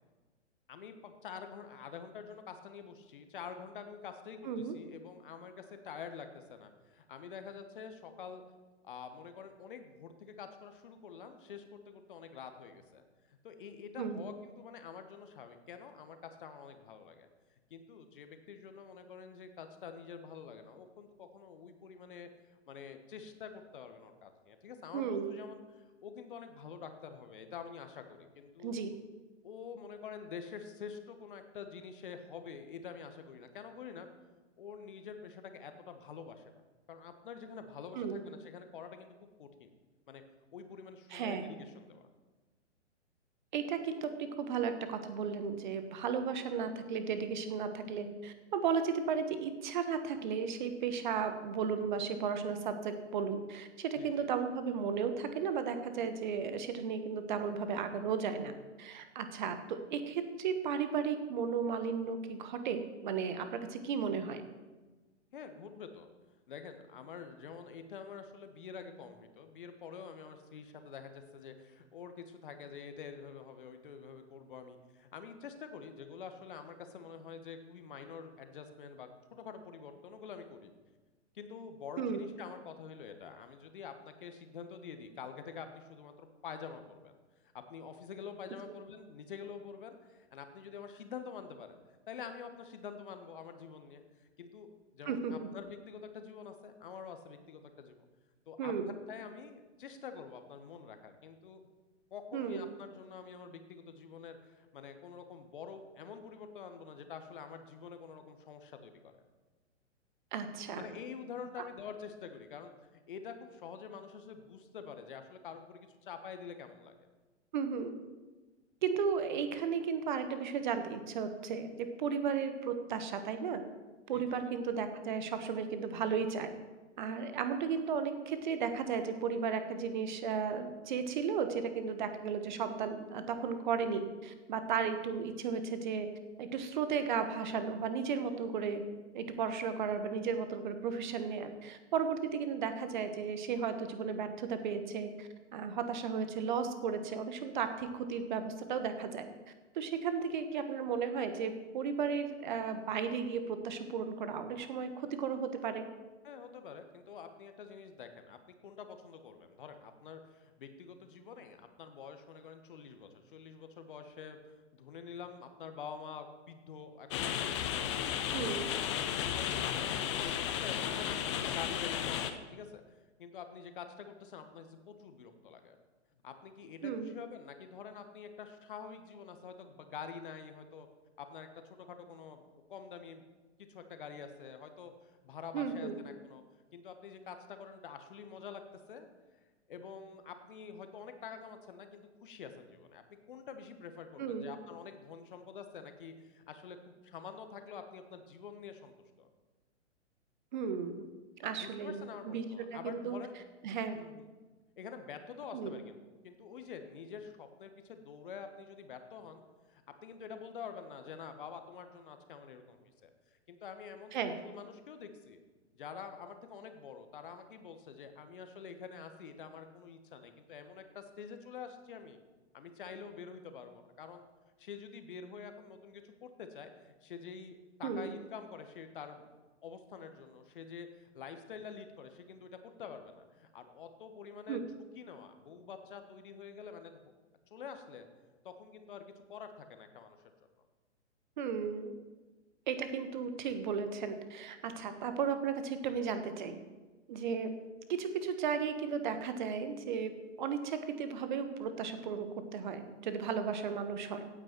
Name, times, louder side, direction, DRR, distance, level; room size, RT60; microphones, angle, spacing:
voice 1, 0.7-8.4 8.8-13.0 13.3-17.3 17.7-28.7 29.4-34.1 34.6-36.5 36.9-39.7 40.1-40.2 40.5-42.0 54.0-54.3 65.3-66.1 66.5-80.7 81.3-87.1 87.4-91.8 92.1-98.0 98.5-101.6 102.1-109.2 110.7-112.7 113.1-117.1 124.1-124.5 138.4-138.5 156.2-168.1 168.5-168.8 169.1-175.8 176.2-180.9 181.2-182.4 182.7-183.2 183.6-186.4 186.7-189.1 189.7-196.8 197.0-199.3 201.6-203.3 203.9-204.3 204.8-206.0 206.2-209.4 209.7-213.1 213.5-215.4 215.7-222.2 222.5-224.2 224.6-229.3 229.6-234.6 234.9-237.1 237.5-238.0 238.4-240.2, left 6 dB, 45° left, 8 dB, 1.4 m, -47 dB
voice 2, 4.4-4.8 14.0-14.2 24.9-25.3 28.6-28.9 37.9-38.3 41.1-41.6 43.5-58.5 58.8-64.4 82.0-82.2 95.1-95.5 98.6-98.9 102.3-102.7 110.3-110.8 117.5-118.0 118.8-123.6 124.1-126.5 127.0-136.1 136.4-138.8 139.1-149.3 149.7-155.8 168.3-168.7 176.8-177.1 185.5-186.0 194.2-194.5 200.5-201.1 201.4-202.4 202.7-203.1 203.6-204.0 205.5-205.8 214.1-214.4 227.8-228.1 234.5-234.6 241.4-241.9 242.7-246.6 247.1-247.5 247.9-250.1 250.4-254.2, right 6 dB, 40° right, 9 dB, 1.3 m, -35 dB
sound 1, 167.1-172.3, left 9 dB, 25° left, 0.7 m, -34 dB
16.5 x 8.9 x 4.5 m, 1.2 s
figure-of-eight pair, 120°, 36 cm